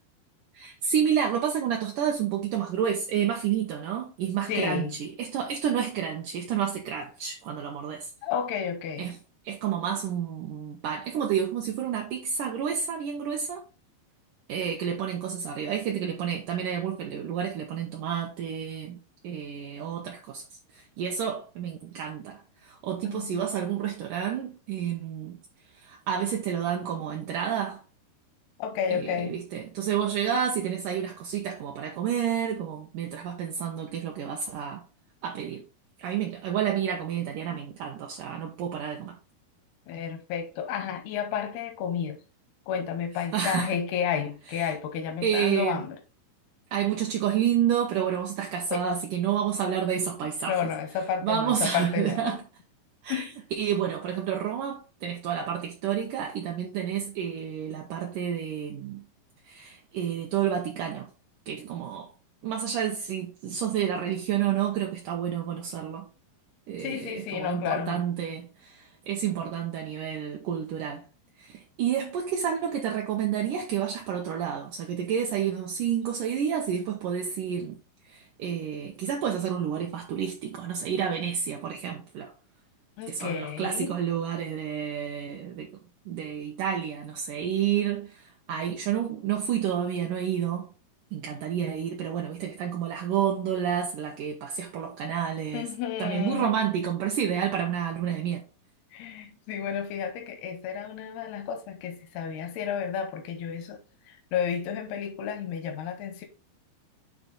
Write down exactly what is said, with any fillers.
Similar, lo que pasa es que una tostada es un poquito más grueso, eh, más finito, ¿no? Y es más Sí, crunchy. Esto, esto no es crunchy, esto no hace crunch cuando lo mordés. ok, ok. Es, es como más un pan. Es como te digo, es como si fuera una pizza gruesa, bien gruesa, eh, que le ponen cosas arriba. Hay gente que le pone, también hay algunos que le- lugares que le ponen tomate, eh, otras cosas. Y eso me encanta. O tipo, si vas a algún restaurante, eh, a veces te lo dan como entrada, Ok, ok. eh, ¿viste? Entonces vos llegás y tenés ahí unas cositas como para comer, como mientras vas pensando qué es lo que vas a, a pedir. A mí me, enca- igual a mí la comida italiana me encanta, o sea, no puedo parar de comer. Perfecto. Ajá, y aparte de comida, cuéntame paisaje, ¿qué hay? ¿Qué hay? Porque ya me está dando Eh, hambre. Hay muchos chicos lindos, pero bueno, vos estás casada, así que no vamos a hablar de esos No, no, paisajes. esa parte no, Vamos esa a parte no. hablar. Y bueno, por ejemplo, Roma, tenés toda la parte histórica y también tenés eh, la parte de eh, todo el Vaticano, que es como, más allá de si sos de la religión o no, creo que está bueno conocerlo. Sí, sí, Eh, es sí, como no, claro. importante, es importante a nivel cultural. Y después quizás lo que te recomendaría es que vayas para otro lado, o sea, que te quedes ahí unos cinco o seis días y después podés ir, eh, quizás puedes hacer un lugares más turísticos, no sé, ir a Venecia, por ejemplo, que Ok. son los clásicos lugares de, de, de Italia, no sé, ir ahí, yo no, no fui todavía, no he ido, me encantaría ir, pero bueno, viste que están como las góndolas, la que paseas por los canales, también muy Ujú. romántico, me parece ideal para una luna de miel. Sí, bueno, fíjate que esa era una de las cosas que si sabía si era verdad, porque yo eso lo he visto en películas y me llama la atención.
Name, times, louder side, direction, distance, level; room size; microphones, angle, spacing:
voice 1, 0.5-8.1 9.0-9.2 9.4-13.6 14.5-20.4 20.7-25.4 25.8-27.8 28.9-34.8 35.2-35.6 36.0-39.2 43.3-43.7 44.5-44.7 45.2-45.8 46.7-50.6 51.2-52.4 53.0-53.3 53.6-59.1 59.5-61.1 61.5-62.1 62.4-66.1 66.7-71.0 71.4-77.8 78.1-82.3 83.1-85.7 86.1-90.7 91.1-95.7 96.0-98.4, right 8 dB, 75° right, 2.0 m, -30 dB
voice 2, 4.5-5.0 8.2-9.1 23.0-23.7 28.6-29.4 39.9-42.2 42.7-46.0 48.7-48.8 50.5-52.4 53.1-53.4 66.8-68.0 83.0-84.0 95.5-96.6 98.9-103.8 104.1-106.3, left 8 dB, 85° left, 2.8 m, -31 dB
9.1 x 3.2 x 3.9 m
omnidirectional pair, 4.4 m